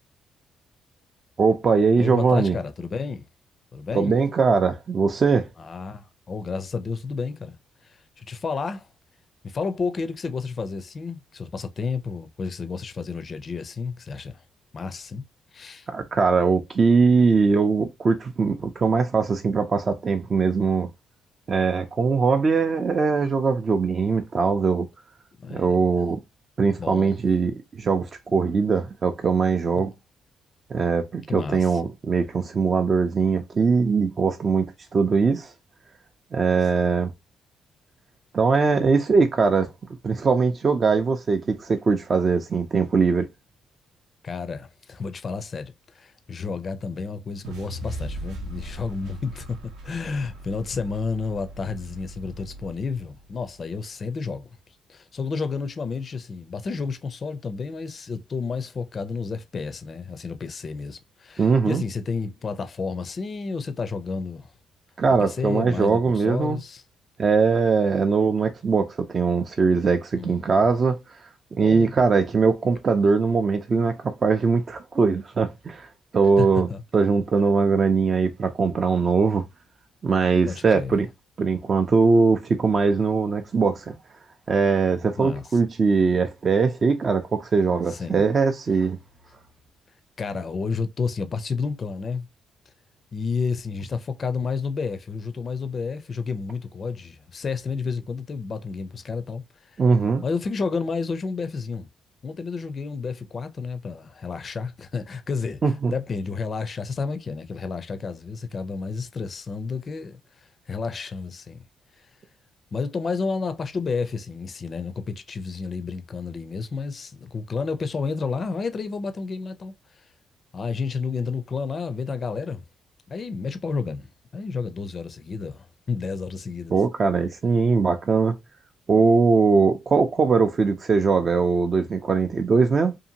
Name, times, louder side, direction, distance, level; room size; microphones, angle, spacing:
voice 1, 1.4-2.6 3.9-5.5 15.9-20.9 21.5-24.9 25.5-26.2 26.6-29.9 30.7-35.5 36.3-37.1 38.3-39.7 40.0-43.3 61.4-61.8 65.0-66.6 67.2-71.0 71.6-79.5 80.0-81.1 81.4-83.9 84.5-89.0 99.8-100.2 105.6-105.9 126.7-128.4 128.9-133.0, right 4 dB, 40° right, 0.4 m, -21 dB
voice 2, 2.0-3.3 3.7-4.1 5.6-7.5 7.8-8.9 9.4-14.3 14.7-15.2 15.5-15.9 25.4-25.7 26.8-27.2 29.8-29.9 31.3-31.8 44.2-49.6 49.8-54.5 54.9-64.5 65.2-66.8 70.2-70.6 71.6-71.9 76.4-76.8 80.5-81.0 85.2-85.4 87.9-88.3 90.2-92.3 93.1-99.4 100.2-101.9 102.2-110.2 110.7-111.6 112.7-119.7 120.5-122.6 123.1-126.7, left 4 dB, 40° left, 0.4 m, -31 dB
sound 1, 47.4-53.6, right 1 dB, 80° right, 0.7 m, -39 dB
2.7 x 2.5 x 2.7 m
cardioid pair, 90°, 0 cm